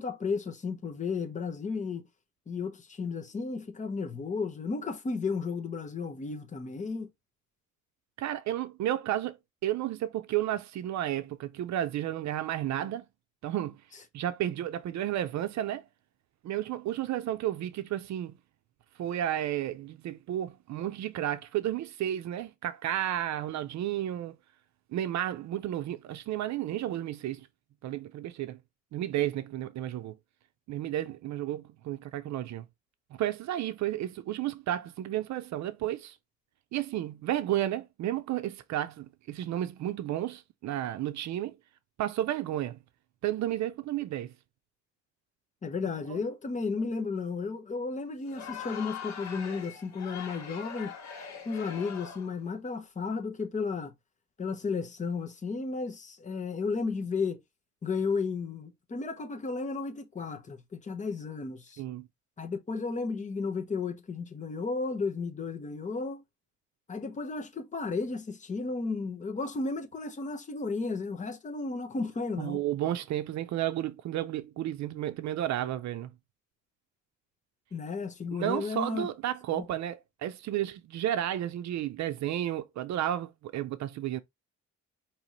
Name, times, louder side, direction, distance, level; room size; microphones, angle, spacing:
voice 1, 0.0-2.1 2.5-7.1 45.6-50.9 51.4-53.9 54.4-57.4 57.8-61.8 62.4-66.2 66.9-72.6 77.7-79.1 79.5-79.7, left 4 dB, 25° left, 0.9 m, -33 dB
voice 2, 8.2-13.1 13.4-13.8 14.1-15.8 16.4-18.4 19.0-24.4 24.9-27.5 27.8-28.6 28.9-30.2 30.7-32.7 33.1-36.2 36.7-41.6 42.0-42.8 43.2-44.3 46.1-46.2 61.8-62.1 72.4-76.1 78.3-84.2, right 12 dB, 70° right, 0.5 m, -32 dB
Crowd, 48.2-52.4, left 7 dB, 65° left, 1.8 m, -42 dB
5.3 x 3.0 x 3.0 m
cardioid pair, 130°, 29 cm